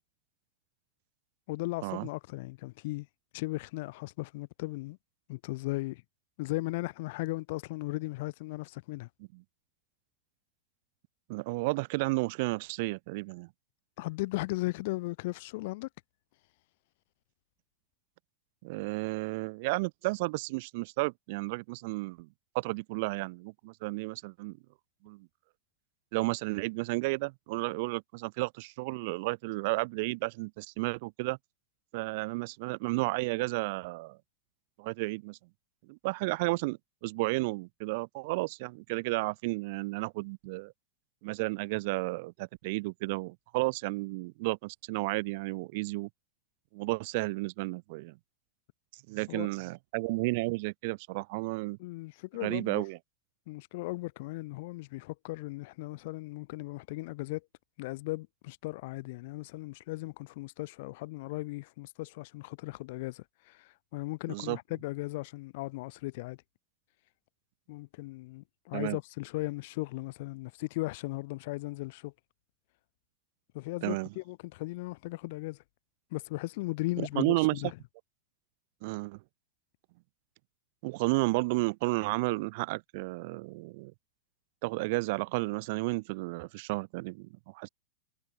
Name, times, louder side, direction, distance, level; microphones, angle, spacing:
voice 1, 1.5-3.1 3.3-5.0 5.3-6.0 6.4-9.1 14.0-15.9 49.3-49.5 51.8-52.8 53.5-57.4 57.8-66.4 67.7-72.1 73.5-75.6 76.1-77.7, left 21 dB, 50° left, 7.9 m, -37 dB
voice 2, 11.3-13.5 18.6-22.3 22.5-24.6 25.0-25.3 26.1-31.4 31.9-34.2 34.8-35.4 35.9-40.7 41.2-46.1 46.7-48.2 49.1-51.8 52.4-53.0 64.3-64.6 68.7-69.0 73.8-74.1 77.1-77.6 78.8-79.2 80.8-83.9 84.6-87.7, right 25 dB, 50° right, 6.1 m, -32 dB
figure-of-eight pair, 90°, 0 cm